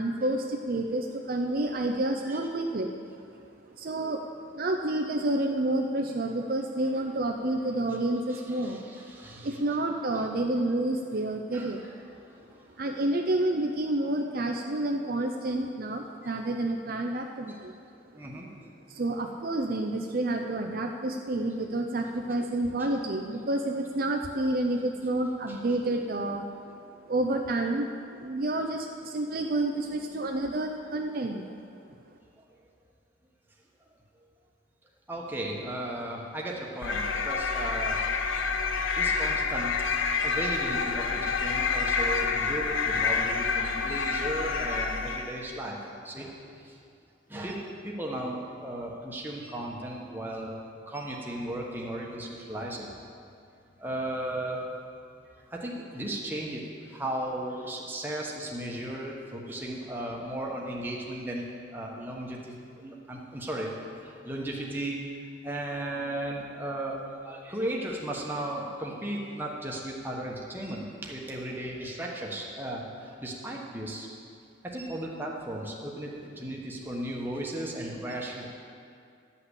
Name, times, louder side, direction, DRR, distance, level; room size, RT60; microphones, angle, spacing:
voice 1, 0.0-2.9 3.8-8.8 9.4-11.8 12.8-17.7 18.9-26.5 27.0-31.4, right 1 dB, 50° right, 3 dB, 0.5 m, -29 dB
voice 2, 8.3-9.6 11.5-11.8 12.3-12.4 16.2-16.4 17.5-17.6 18.1-18.5 25.5-25.6 35.1-38.0 38.4-38.5 39.0-39.7 40.2-45.8 46.0-46.3 46.6-46.8 47.3-50.5 50.9-52.9 53.8-54.6 55.5-63.7 64.0-65.0 65.4-74.1 74.6-78.5, right 1 dB, 10° right, -2 dB, 1.2 m, -35 dB
sound 1, 36.8-45.4, left 5 dB, 85° left, 0.7 m, -28 dB
11.5 x 5.8 x 8.1 m, 2.4 s
head